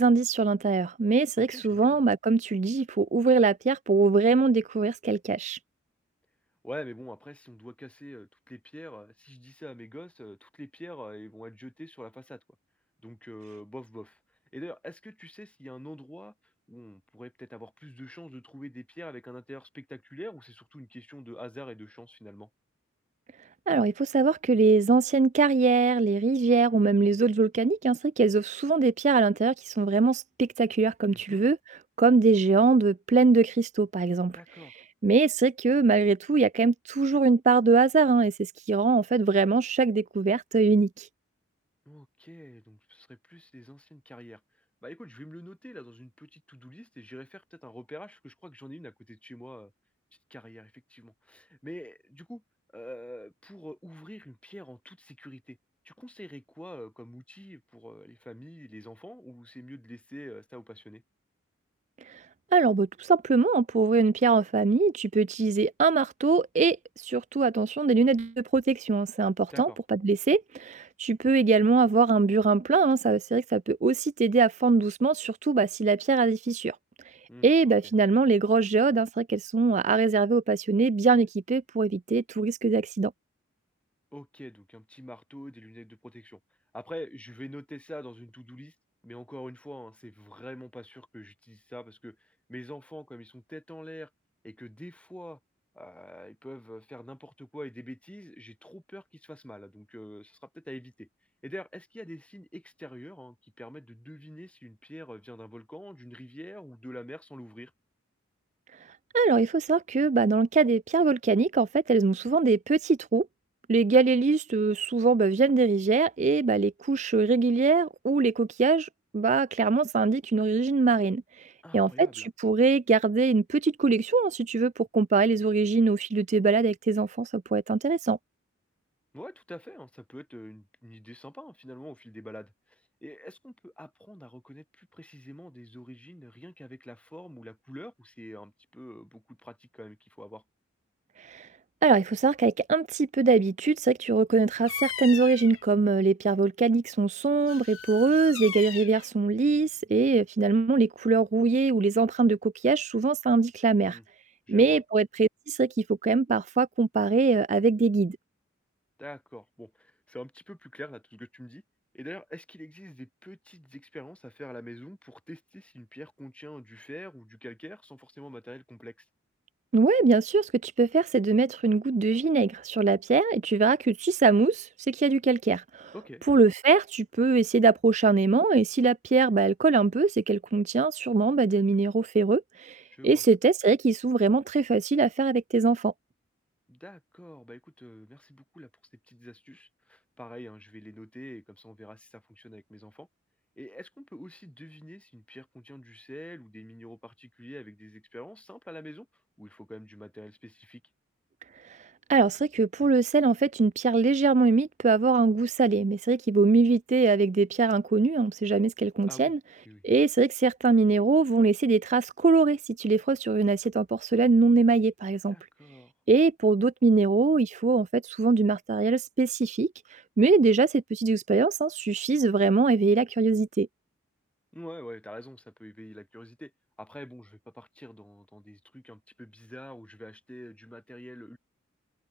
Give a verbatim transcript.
indices sur l'intérieur. Mais c'est vrai que souvent, bah, comme tu le dis, il faut ouvrir la pierre pour vraiment découvrir ce qu'elle cache. Ouais, mais bon, après, si on doit casser, heu, toutes les pierres, heu, si je dis ça à mes gosses, heu, toutes les pierres, heu, ils vont être jetées sur la façade, quoi. Donc heu, bof, bof. Et d'ailleurs, est-ce que tu sais s'il y a un endroit où on pourrait peut-être avoir plus de chances de trouver des pierres avec un intérieur spectaculaire ou c'est surtout une question de hasard et de chance, finalement? Alors, il faut savoir que les anciennes carrières, les rivières ou même les eaux volcaniques, hein, c'est vrai qu'elles offrent souvent des pierres à l'intérieur qui sont vraiment spectaculaires comme tu le Mmh. veux, comme des géantes pleines de cristaux, par exemple. D'accord. Mais c'est que malgré tout, il y a quand même toujours une part de hasard, hein, et c'est ce qui rend en fait vraiment chaque découverte unique. OK, donc ce serait plus les anciennes carrières. Bah, écoute, je vais me le noter là dans une petite to-do list et j'irai faire peut-être un repérage parce que je crois que j'en ai une à côté de chez moi, heu, petite carrière effectivement. Mais du coup, heu, pour, heu, ouvrir une pierre en toute sécurité, tu conseillerais quoi, heu, comme outil pour, heu, les familles et les enfants ou c'est mieux de laisser, heu, ça aux passionnés? Alors, bah, tout simplement, hein, pour ouvrir une pierre en famille, tu peux utiliser un marteau et surtout, attention, des lunettes de protection, hein, c'est important D'accord. pour pas te blesser. Tu peux également avoir un burin plein, hein, ça, c'est vrai que ça peut aussi t'aider à fendre doucement, surtout bah, si la pierre a des fissures. Mmh, Et bah, OK. finalement, les grosses géodes, hein, c'est vrai qu'elles sont à réserver aux passionnés, bien équipés pour éviter tout risque d'accident. OK, donc un petit marteau, des lunettes de protection. Après, je vais noter ça dans une to-do list, mais encore une fois, hein, c'est vraiment pas sûr que j'utilise ça parce que mes enfants, comme ils sont tête en l'air et que des fois, heu, ils peuvent faire n'importe quoi et des bêtises, j'ai trop peur qu'ils se fassent mal. Donc, heu, ce sera peut-être à éviter. Et d'ailleurs, est-ce qu'il y a des signes extérieurs, hein, qui permettent de deviner si une pierre vient d'un volcan, d'une rivière ou de la mer sans l'ouvrir? Alors, il faut savoir que bah, dans le cas des pierres volcaniques, en fait, elles ont souvent des petits trous. Les galélistes, euh, souvent, bah, viennent des rivières et bah, les couches régulières ou les coquillages, bah, clairement, ça indique une origine marine. Et en fait, tu Incroyable! pourrais garder une petite collection, hein, si tu veux, pour comparer les origines au fil de tes balades avec tes enfants, ça pourrait être intéressant. Ouais, tout à fait, hein, ça peut être, heu, une une idée sympa, hein, finalement, au fil des balades. Et est-ce qu'on peut apprendre à reconnaître plus précisément des origines rien qu'avec la forme ou la couleur? Ou c'est un petit peu, heu, beaucoup de pratique quand même qu'il faut avoir? Alors, il faut savoir qu'avec un petit peu d'habitude, c'est vrai que tu reconnaîtras certaines origines, comme euh, les pierres volcaniques sont sombres et poreuses, les galeries rivières sont lisses, et euh, finalement, les couleurs rouillées ou les empreintes de coquillages, souvent, ça indique la mer. Mmh, je Mais vois. pour être précis, c'est vrai qu'il faut quand même parfois comparer euh, avec des guides. D'accord, bon, c'est un petit peu plus clair là, tout ce que tu me dis. Et d'ailleurs, est-ce qu'il existe des petites expériences à faire à la maison pour tester si une pierre contient du fer ou du calcaire sans forcément matériel complexe? Ouais, bien sûr, ce que tu peux faire, c'est de mettre une goutte de vinaigre sur la pierre et tu verras que si ça mousse, c'est qu'il y a du calcaire. OK. Pour le faire, tu peux essayer d'approcher un aimant et si la pierre, bah, elle colle un peu, c'est qu'elle contient sûrement bah, des minéraux ferreux. Je Et vois. ces tests, c'est vrai qu'ils sont vraiment très faciles à faire avec tes enfants. D'accord, bah écoute, heu, merci beaucoup là pour ces petites astuces. Pareil, hein, je vais les noter et comme ça on verra si ça fonctionne avec mes enfants. Et est-ce qu'on peut aussi deviner si une pierre contient du sel ou des minéraux particuliers avec des expériences simples à la maison? Ou il faut quand même du matériel spécifique? Alors, c'est vrai que pour le sel, en fait, une pierre légèrement humide peut avoir un goût salé, mais c'est vrai qu'il vaut mieux éviter avec des pierres inconnues, hein, on ne sait jamais ce qu'elles Ah oui, contiennent. oui, oui. Et c'est vrai que certains minéraux vont laisser des traces colorées si tu les frosses sur une assiette en porcelaine non émaillée, par exemple. D'accord. Et pour d'autres minéraux, il faut en fait souvent du matériel spécifique, mais déjà, ces petites expériences hein, suffisent vraiment à éveiller la curiosité. Ouais, ouais, t'as raison, ça peut éveiller la curiosité. Après, bon, je vais pas partir dans dans des trucs un petit peu bizarres où je vais acheter, du matériel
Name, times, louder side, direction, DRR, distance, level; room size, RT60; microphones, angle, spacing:
voice 1, 0.0-5.6 23.7-34.7 35.0-41.1 62.0-62.3 62.5-76.8 77.0-77.2 77.4-83.1 108.9-113.3 113.7-128.2 141.2-141.5 141.8-154.0 154.5-158.2 169.7-175.9 176.3-185.9 201.6-209.4 209.8-215.4 216.1-223.7, right 4 dB, 35° right, 0.3 m, -23 dB
voice 2, 1.4-2.0 6.6-12.4 13.0-14.2 14.5-16.3 16.7-22.5 31.1-31.4 34.3-34.7 41.9-44.4 44.8-49.7 50.3-52.4 52.7-55.6 55.8-61.0 69.5-69.8 77.3-77.8 84.1-86.4 86.7-88.7 89.0-94.1 94.4-95.4 95.7-101.1 101.4-107.7 121.6-122.3 129.1-140.4 153.8-154.0 154.5-154.8 159.0-161.6 161.9-169.1 175.9-176.2 181.1-181.6 182.9-183.2 186.7-188.7 189.1-193.1 193.6-199.1 199.4-200.8 209.1-209.3 209.7-209.8 215.3-215.9 224.5-226.5 226.8-231.4, equal, 5° left, 2.6 m, -45 dB
Bird vocalization bird call bird song, 144.6-145.6 147.5-149.1, left 9 dB, 80° left, 3.0 m, -36 dB
open air
head